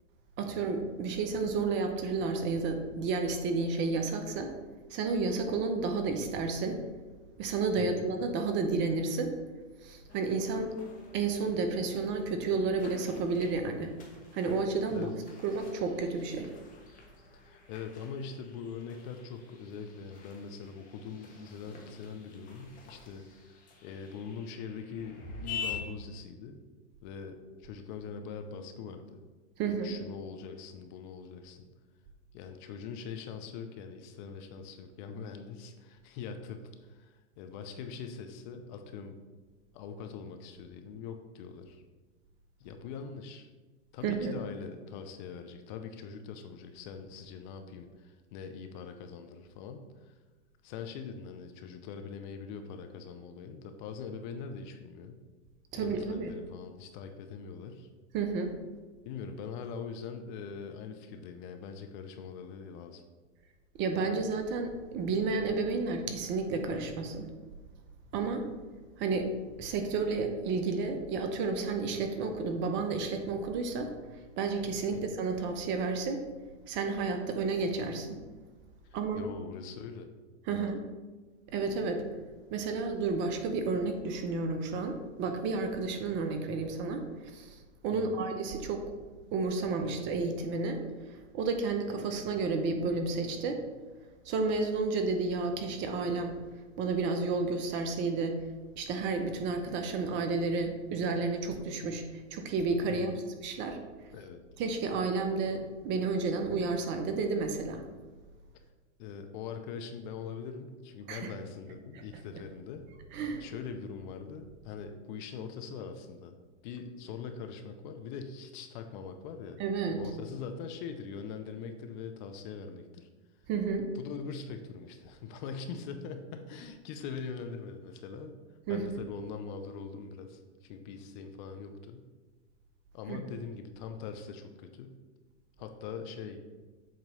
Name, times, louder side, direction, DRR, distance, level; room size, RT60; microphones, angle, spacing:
voice 1, 0.4-4.5 4.9-6.8 7.4-9.3 9.8-10.7 11.1-13.9 14.3-15.1 15.4-16.5 29.6-29.9 44.0-44.4 55.7-56.3 58.1-58.5 63.7-67.3 68.1-68.5 69.0-69.3 69.6-73.9 74.4-76.2 76.7-78.2 78.9-79.3 80.5-80.8 81.5-82.0 82.5-87.6 87.8-88.8 89.3-90.8 91.3-93.6 94.3-96.4 96.8-98.4 98.8-102.0 102.3-103.1 103.4-103.8 104.6-107.8 111.1-111.3 113.1-113.4 119.6-120.0 123.5-123.9 128.7-129.0 133.1-133.2, right 4 dB, 30° right, 6 dB, 0.7 m, -31 dB
voice 2, 7.8-8.1 14.9-15.1 17.4-26.6 27.0-29.2 29.7-31.7 32.3-39.2 39.7-41.8 42.6-43.5 43.9-50.1 50.6-55.2 55.7-57.9 59.1-63.0 74.9-75.0 79.2-80.1 80.5-80.7 87.9-88.2 102.9-103.2 104.1-104.4 109.0-112.8 113.4-116.3 116.6-119.6 120.0-123.1 123.9-128.3 128.7-132.0 132.9-135.0 135.6-136.4, left 6 dB, 40° left, 7 dB, 0.6 m, -42 dB
sound 1, 10.1-25.8, left 5 dB, 20° left, 1.2 m, -47 dB
7.5 x 3.0 x 5.4 m, 1.3 s
hypercardioid pair, 125°, 36 cm